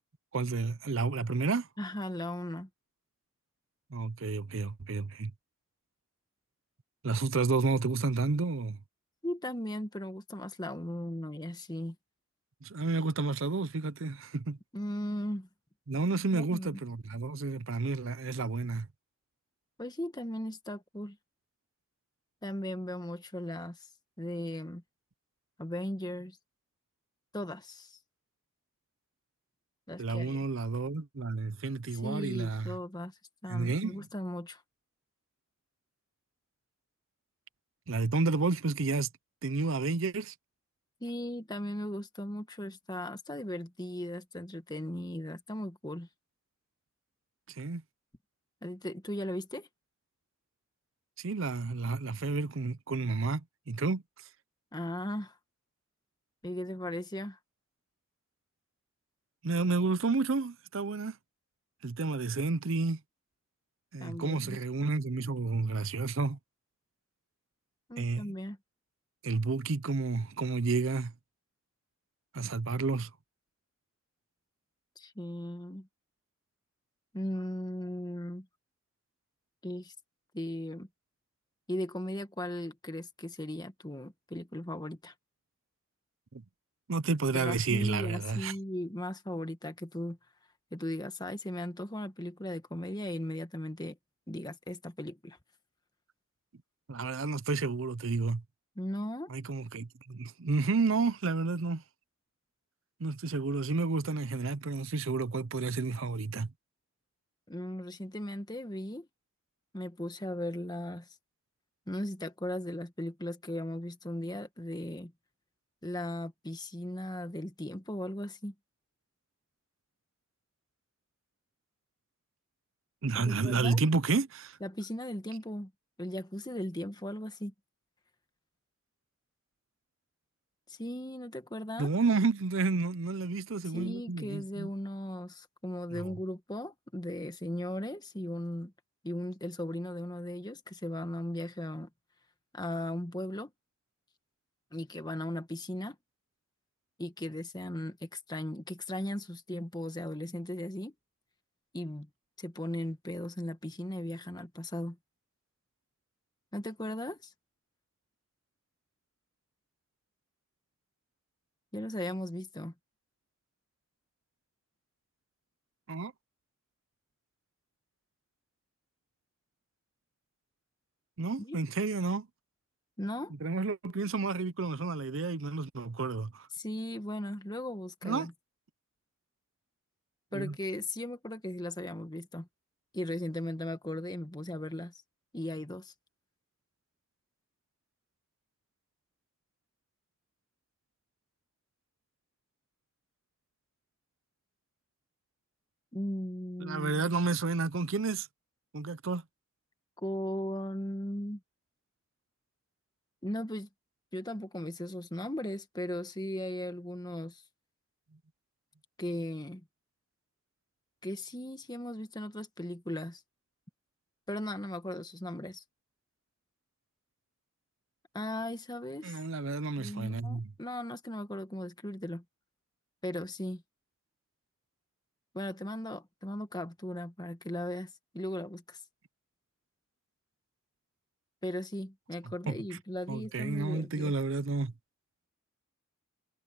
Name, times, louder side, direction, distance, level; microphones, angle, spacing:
voice 1, 0.3-1.7 3.9-5.3 7.0-8.8 12.6-14.6 15.9-18.9 30.0-32.8 33.5-34.0 37.9-39.1 39.4-40.3 47.5-47.8 51.2-54.3 59.4-61.2 61.8-63.0 63.9-66.4 68.0-68.3 69.2-71.1 72.3-73.1 86.3-86.4 86.9-88.6 96.9-98.4 99.3-101.8 103.0-106.5 123.0-124.6 131.8-134.7 135.9-136.1 165.9-166.1 171.2-172.3 173.4-176.5 178.0-178.3 180.3-180.5 196.6-198.3 198.7-199.2 219.0-220.5 232.5-232.8 233.1-234.7, right 3 dB, 65° right, 0.7 m, -31 dB
voice 2, 1.8-2.7 9.2-11.9 14.7-15.5 16.3-16.8 19.8-21.2 22.4-23.9 24.2-24.8 25.6-26.4 27.3-28.0 29.9-30.4 31.9-33.1 33.4-34.6 41.0-46.1 48.6-49.7 54.7-55.4 56.4-57.4 64.0-64.6 67.9-68.6 75.0-75.9 77.1-78.5 79.6-79.9 80.3-80.9 81.7-85.1 87.3-90.2 90.7-94.0 94.3-95.4 98.8-99.3 107.5-109.1 109.7-111.1 111.9-115.1 115.8-118.5 123.1-123.8 124.6-125.7 126.0-127.5 130.7-131.9 133.7-138.7 139.0-141.9 142.5-143.5 144.7-146.0 147.0-150.9 151.7-152.1 152.4-155.0 156.5-157.3 161.7-162.7 171.4-171.6 173.0-173.3 176.6-178.3 180.3-182.5 182.9-185.0 185.3-185.9 195.9-197.1 200.0-201.4 203.2-203.7 204.1-207.4 209.0-209.6 211.0-213.2 214.3-215.6 218.1-219.2 219.8-222.2 223.0-223.6 225.3-228.8 231.4-234.1, left 1 dB, 20° left, 1.6 m, -37 dB
head